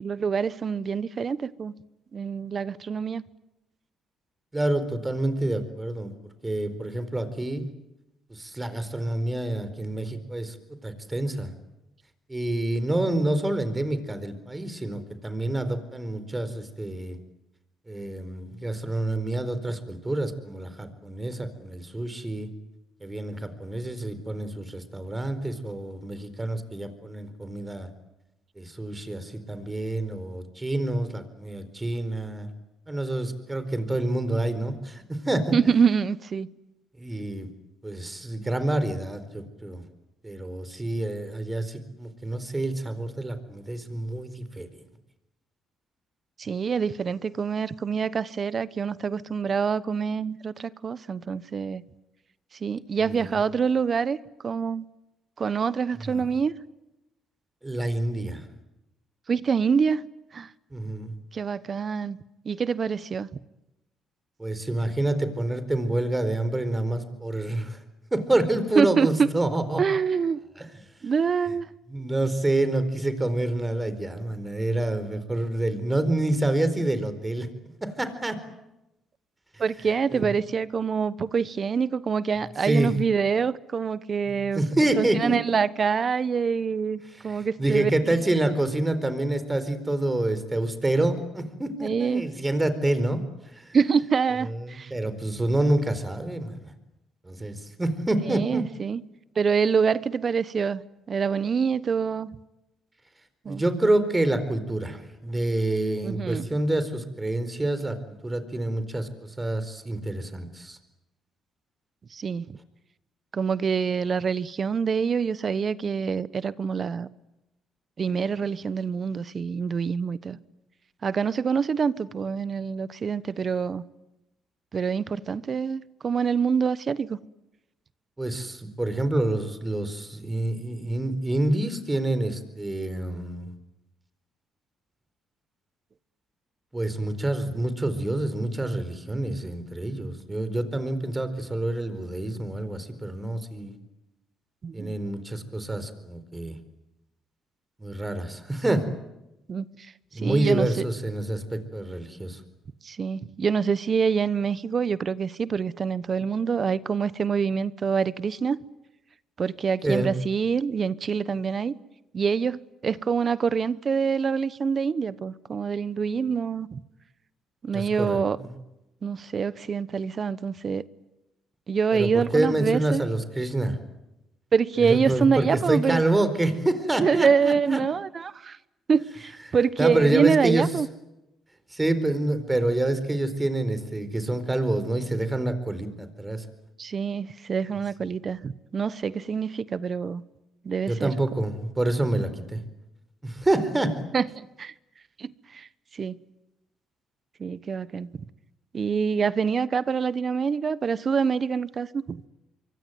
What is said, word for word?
los lugares son bien diferentes, pues, en la gastronomía. Claro, totalmente de acuerdo, porque por ejemplo aquí, pues la gastronomía aquí en México es puta extensa y no, no solo endémica del país, sino que también adoptan muchas este, em, gastronomía de otras culturas, como la japonesa, con el sushi, que vienen japoneses y ponen sus restaurantes, o mexicanos que ya ponen comida de sushi así también, o chinos, la comida china. Bueno, eso es- creo que en todo el mundo hay, ¿no? Sí. Y pues gran variedad, yo creo. Pero sí, eh, allá sí como que no sé, el sabor de la comida es muy diferente. Sí, es diferente comer comida casera que uno está acostumbrado a comer otra cosa, entonces, sí. ¿Y has viajado a Y otros lugares como con otras gastronomías? la India. ¿Fuiste a India? Ujú. Qué bacán. ¿Y qué te pareció? Pues imagínate ponerte en huelga de hambre nada más por, por el puro gusto. Ah, No sé, no quise comer nada ya, man. Era mejor del... No, ni sabía si del hotel. ¿por qué? ¿Te parecía como poco higiénico? Como que ha- hay unos Sí. videos como que cocinan en la calle y como que se Dije, ve ¿qué tal si en la sucio. cocina también está así todo este austero? Sí. Siéntate, ¿no? Eh, pero pues uno nunca sabe, man. Entonces, Sí, sí. Pero el lugar, ¿qué te pareció? ¿Era bonito? Oh, yo creo que la cultura, de, en ujú. cuestión de sus creencias, la cultura tiene muchas cosas interesantes. Sí, como que la religión de ellos, yo sabía que era como la primera religión del mundo, así, hinduismo y todo. Acá no se conoce tanto, pues, en el occidente, pero, pero es importante como en el mundo asiático. Pues, por ejemplo, los, los i- in- indies tienen este, mm, pues muchas, muchos dioses, muchas religiones entre ellos. Yo, yo también pensaba que solo era el budeísmo o algo así, pero no, sí, Ujú. tienen muchas cosas como que muy raras, Mm. muy Sí, yo no sé, diversos en ese aspecto religioso. sí, yo no sé si allá en México, yo creo que sí, porque están en todo el mundo, hay como este movimiento Hare Krishna, porque aquí en Eh, Brasil y en Chile también hay, y ellos es como una corriente de la religión de India, pues, como del hinduismo, es correcto. medio, no sé, occidentalizado. Entonces, yo he Pero ido ¿por qué algunas mencionas veces, a los Krishna? porque ellos son ¿Por- de ¿Porque allá, pues, estoy pero- calvo o qué? no, no, No, pero porque ya viene ves de que allá, pues. ellos, sí, pe- no, pero ya ves que ellos tienen, este, que son calvos, ¿no? Y se dejan una colita atrás. Sí, se dejan una colita. No sé qué significa, pero debe Yo ser como... tampoco, por eso me la quité. Sí, sí, qué bacán. ¿Y has venido acá para Latinoamérica, para Sudamérica en el caso?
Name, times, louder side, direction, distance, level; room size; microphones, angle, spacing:
voice 1, 0.0-1.7 2.1-3.2 35.5-36.5 46.4-51.8 52.6-54.2 54.4-54.8 55.4-56.5 59.3-60.0 60.3-60.5 61.3-62.2 62.4-63.3 68.8-69.3 69.8-70.4 71.0-71.7 79.6-84.6 85.0-87.9 91.8-92.3 93.7-94.9 98.3-99.0 99.4-100.8 101.1-102.3 103.4-103.6 106.0-106.5 112.1-112.6 113.3-117.1 118.0-120.4 121.0-123.8 124.7-127.2 144.6-145.0 149.5-150.7 152.8-158.6 159.4-161.8 162.1-166.8 167.6-168.4 169.0-170.8 171.7-173.0 174.5-176.0 177.0-178.6 178.9-180.9 186.8-190.2 190.6-191.1 194.1-194.7 195.2-195.7 195.9-196.2 197.4-198.1 198.7-202.2, right 6 dB, 45° right, 1.0 m, -26 dB
voice 2, 4.5-6.1 6.4-7.7 8.3-11.5 12.3-17.2 17.9-22.5 23.0-27.9 28.6-32.5 32.9-35.5 37.0-37.5 37.8-39.8 40.2-44.7 53.0-53.4 56.0-56.3 57.6-58.4 60.7-61.1 64.4-67.8 68.1-69.8 70.6-70.7 71.9-77.5 77.8-78.4 79.5-79.6 80.1-80.4 82.6-82.9 84.3-85.6 87.1-93.8 94.4-96.7 97.2-98.6 103.5-110.8 128.2-133.5 136.7-143.7 144.7-146.6 147.8-148.9 150.1-152.4 159.8-160.1 167.7-168.5 171.9-173.8 174.8-177.8 179.5-180.7 181.7-186.5 190.9-192.6 193.2-193.9, right 1 dB, 15° right, 4.5 m, -27 dB
25.5 x 23.5 x 9.4 m
cardioid pair, 80°, 0 cm